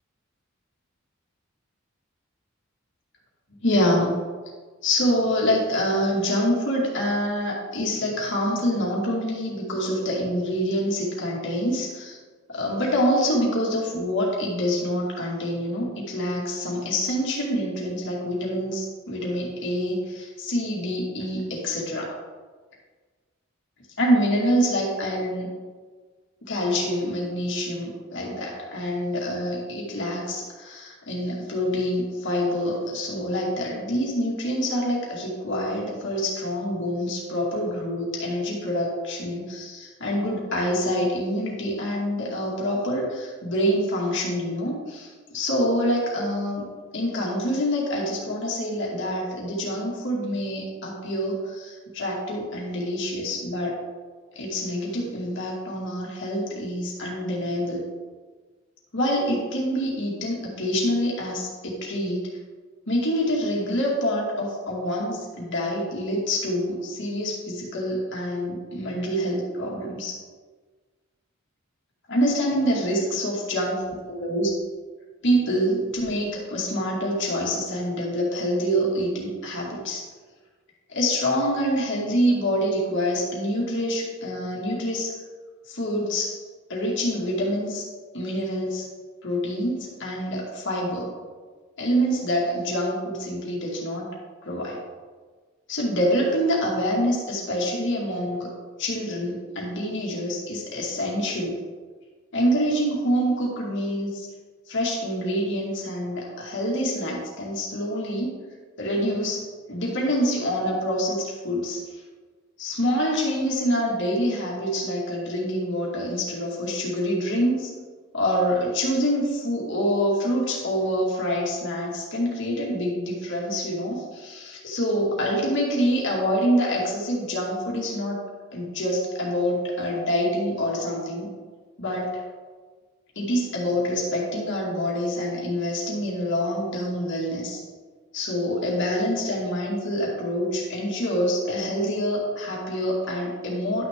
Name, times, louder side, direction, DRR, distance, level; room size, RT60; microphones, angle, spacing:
voice 1, 3.6-4.2 4.8-12.2 12.5-22.1 24.0-25.5 26.5-46.7 46.9-53.8 54.4-57.8 58.9-62.3 62.9-70.2 72.1-74.5 75.2-80.1 80.9-85.1 85.7-86.4 86.7-87.8 88.1-88.9 89.2-91.1 91.8-94.1 94.4-94.8 95.7-98.5 98.8-101.6 102.3-104.3 104.7-108.4 108.8-111.8 112.6-117.7 118.1-128.2 128.5-131.3 131.8-132.2 133.2-137.6 138.1-143.9, equal, 60° left, -3 dB, 2.2 m, -26 dB
11.5 x 6.2 x 3.7 m, 1.4 s
head